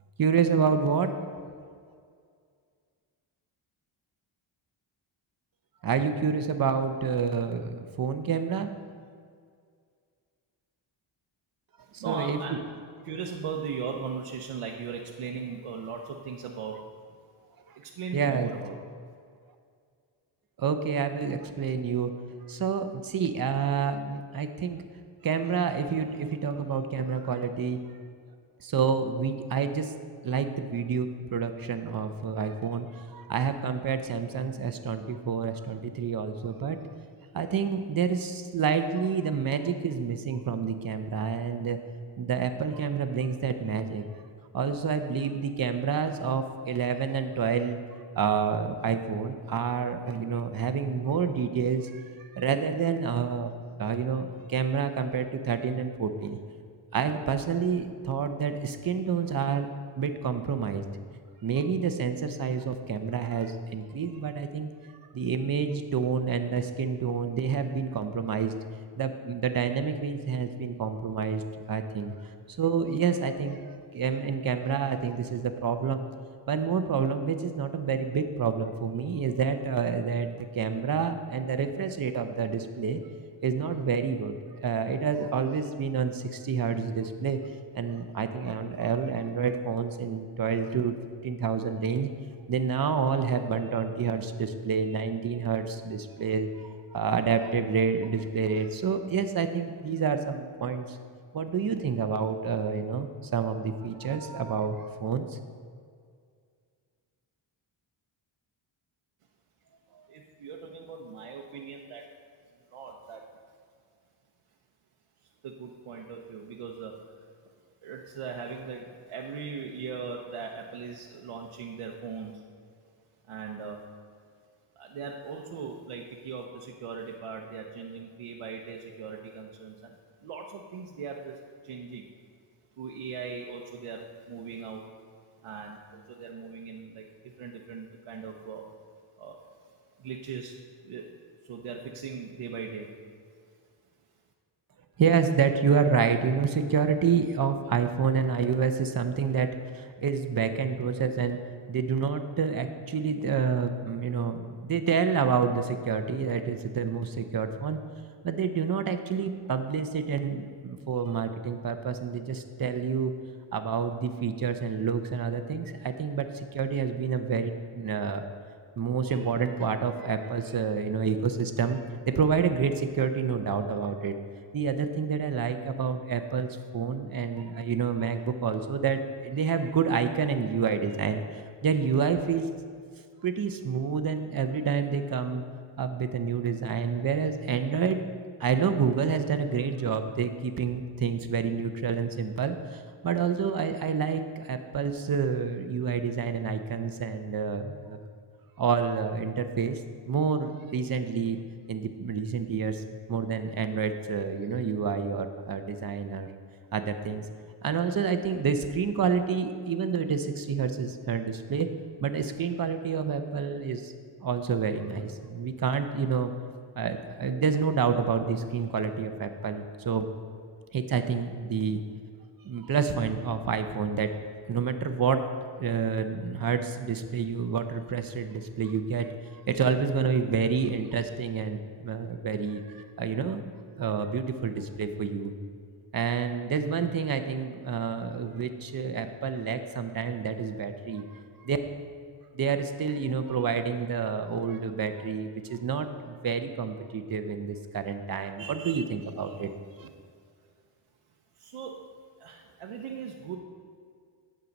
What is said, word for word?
Curious about what? Are you curious about uh, phone camera? No, So I'm, if I'm curious about the your conversation. Like you're explaining uh, lots of things about. Explain me more yeah, about. okay, I will explain you. So see, uh, I think camera. If you if you talk about camera quality, so we I just like the video production of uh, iPhone. I have compared Samsung's S twenty-four, S twenty-three also, but I think there is slightly the magic is missing from the camera, and uh, the Apple camera brings that magic. Also, I believe the cameras of eleven and twelve uh, iPhone are uh, you know having more details rather than uh, uh, you know camera compared to thirteen and fourteen. I personally thought that skin tones are bit compromised. Maybe the sensor size of camera has increased, but I think the image tone and the skin tone they have been compromised. The the dynamic range has been compromised, I think. So yes, I think cam- in camera, I think this is the problem. One more problem, which is not a very big problem for me, is that uh, that the camera and the refresh rate of the display is not very good. Uh, it has always been on sixty hertz display, and I think on all Android phones in twelve to fifteen thousand range, they now all have one hundred twenty hertz display, nineteen hertz display, uh, adaptive rate, display rate. So yes, I think these are some points. What do you think about uh, you know some of the features about phones? If you're talking about my opinion, that not that the good point of view because uh, it's uh, having that every year that Apple is launching their phones and uh, they are also like picky of the security part. They are changing day by day security concerns and lots of things they are just changing through A I. Also, they are moving out and also they are moving in like different different kind of uh, uh, glitches. uh, So they are fixing day by day. Yes, that you are right. You know, security of iPhone and iOS is something that is back-end process, and they do not uh, actually, uh, mm, you know, they tell about the security that is the most secured phone, but they do not actually publish it and for marketing purpose, and they just tell you about the features and looks and other things. I think, but security has been a very uh, most important part of Apple's uh, you know ecosystem. They provide a great security, no doubt about it. The other thing that I like about Apple's phone and uh, you know MacBook also, that they have good icon and U I design. Their U I feels pretty smooth, and every time they come up with a new design. Whereas Android, I know Google has done a great job. They keeping things very neutral and simple. But also, I, I like Apple's uh, U I design and icons and uh, all uh, interface more recently in the recent years, more than Android's uh, you know U I or uh, design or other things. And also, I think the screen quality, even though it is sixty hertz uh, display, but the screen quality of Apple is also very nice. We can't, you know, uh, uh, there's no doubt about the screen quality of Apple. So it's, I think, the plus point of iPhone, that no matter what uh, hertz display you, what refresh rate display you get, it's always going to be very interesting and uh, very uh, you know uh, beautiful display for you. And there's one thing I think uh, which uh, Apple lacks sometimes, that is battery. They they are still you know providing the old battery, which is not very competitive in this current time. What do you think about it? So everything is good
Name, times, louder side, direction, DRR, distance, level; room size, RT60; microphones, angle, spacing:
voice 1, 0.2-1.1 5.8-8.7 11.9-12.4 18.1-18.5 20.6-22.1 22.5-24.8 25.2-27.8 28.6-29.9 30.2-36.8 37.3-41.8 42.2-44.0 44.5-47.8 48.1-52.0 52.3-53.5 53.8-56.4 56.9-59.7 60.0-60.8 61.4-64.7 65.1-68.5 68.9-71.4 71.7-72.1 72.6-76.0 76.5-83.0 83.4-87.4 87.7-90.9 91.2-92.1 92.5-96.5 96.9-101.0 101.3-105.4 110.0-110.1 145.0-151.4 151.7-157.8 158.2-163.1 163.5-168.3 168.8-171.8 172.1-174.1 174.5-176.5 176.7-181.2 181.6-182.5 183.2-185.4 185.8-188.0 188.4-198.0 198.6-199.8 200.1-201.4 201.7-202.8 203.1-206.3 206.7-207.2 207.6-211.7 212.0-213.9 214.2-216.3 216.8-220.1 220.7-221.8 222.4-224.1 224.5-225.2 225.6-233.4 233.7-235.3 235.9-241.6 242.3-249.5 249.8-249.9, right 6 dB, 45° right, 9 dB, 0.7 m, -28 dB
voice 2, 11.8-12.6 13.0-16.8 17.8-18.8 110.1-112.1 112.7-113.2 115.4-117.0 117.8-122.4 123.2-123.8 124.8-132.1 132.8-134.9 135.4-138.6 139.2-139.4 140.0-140.6 140.8-141.1 141.4-142.9 249.3-249.4 249.8-249.9 251.4-251.8 252.2-253.4, right 6 dB, 80° right, 0 dB, 0.9 m, -39 dB
9.7 x 7.5 x 5.3 m, 2.2 s
wide cardioid pair, 130°, 49 cm